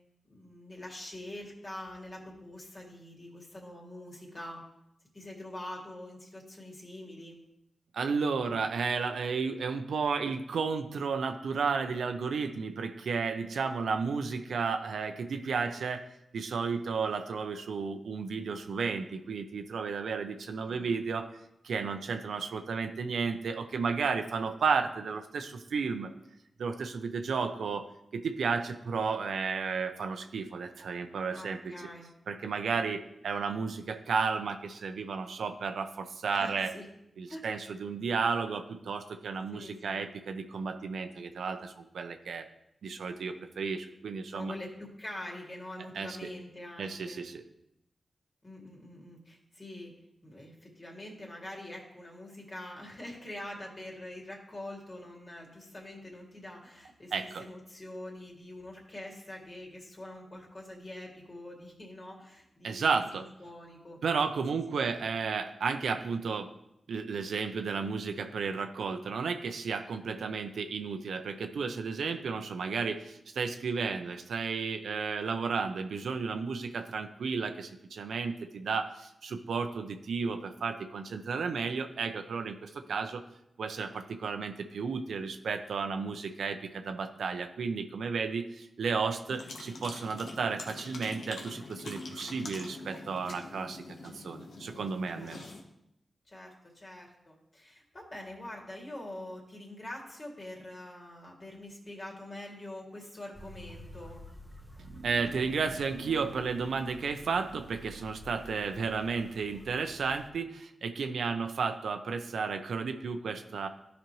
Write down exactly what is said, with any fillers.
mhmm, nella scelta, nella proposta di di questa nuova musica, se ti sei trovato in situazioni simili. Allora, è la è i è un po' il contro naturale degli algoritmi, perché diciamo la musica, ehm, che ti piace di solito la trovi su un video su venti, quindi ti ritrovi ad avere diciannove video che non c'entrano assolutamente niente o che magari fanno parte dello stesso film, dello stesso videogioco che ti piace, però, ehm, fanno schifo, detta in parole Ah, semplici, okay. perché magari è una musica calma che serviva, non so, per Eh, rafforzare sì. il senso di un dialogo, piuttosto che una Sì, musica sì. epica di combattimento, che tra l'altro son quelle che di solito io preferisco. Quindi Sono insomma quelle più cariche, no, eh eh sì, emotivamente eh sì, sì, anche. sì. Mh, mh, mh, mh. Sì, mhmm, effettivamente magari ecco una musica creata per il raccolto non giustamente non ti dà le stesse Ecco, emozioni di un'orchestra che che suona un qualcosa di epico, di no, di di esatto. sinfonico. Però Sì, sì. comunque, ehm, anche appunto l l'esempio della musica per il raccolto, non è che sia completamente inutile, perché tu se ad esempio, non so, magari stai scrivendo e stai, ehm, lavorando, hai bisogno di una musica tranquilla che semplicemente ti dà supporto uditivo per farti concentrare meglio, ecco che allora in questo caso può essere particolarmente più utile rispetto a una musica epica da battaglia. Quindi come vedi le host si possono adattare facilmente a più situazioni possibili rispetto a una classica canzone, secondo me almeno. Certo, certo. Va bene, guarda, io ti ringrazio per eh, avermi spiegato meglio questo argomento. Ehm, ti ringrazio anch'io per le domande che hai fatto, perché sono state veramente interessanti e che mi hanno fatto apprezzare ancora di più questa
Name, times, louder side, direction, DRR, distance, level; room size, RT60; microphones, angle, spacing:
voice 1, 0.3-4.6 5.1-7.4 20.7-21.0 31.3-32.1 36.3-36.8 37.3-37.4 39.5-40.0 44.3-47.2 48.4-49.9 50.2-57.1 57.4-64.0 64.7-64.9 95.1-95.5 96.3-104.2, left 1 dB, 45° left, -2 dB, 2.4 m, -45 dB
voice 2, 7.9-16.1 16.3-21.3 21.6-26.1 26.6-27.9 28.1-31.7 32.3-36.7 37.2-42.5 42.8-44.5 45.9-46.3 46.8-47.4 57.1-57.5 62.6-63.3 64.0-66.5 66.9-83.2 83.6-95.4 104.8-113.7, right 5 dB, 90° right, 7 dB, 0.5 m, -33 dB
sound 1, 89.3-95.6, left 3 dB, 80° left, 1.0 m, -44 dB
sound 2, 103.3-110.3, equal, 5° left, 0.8 m, -50 dB
13.0 x 5.1 x 3.1 m, 0.81 s
cardioid pair, 60°, 0 cm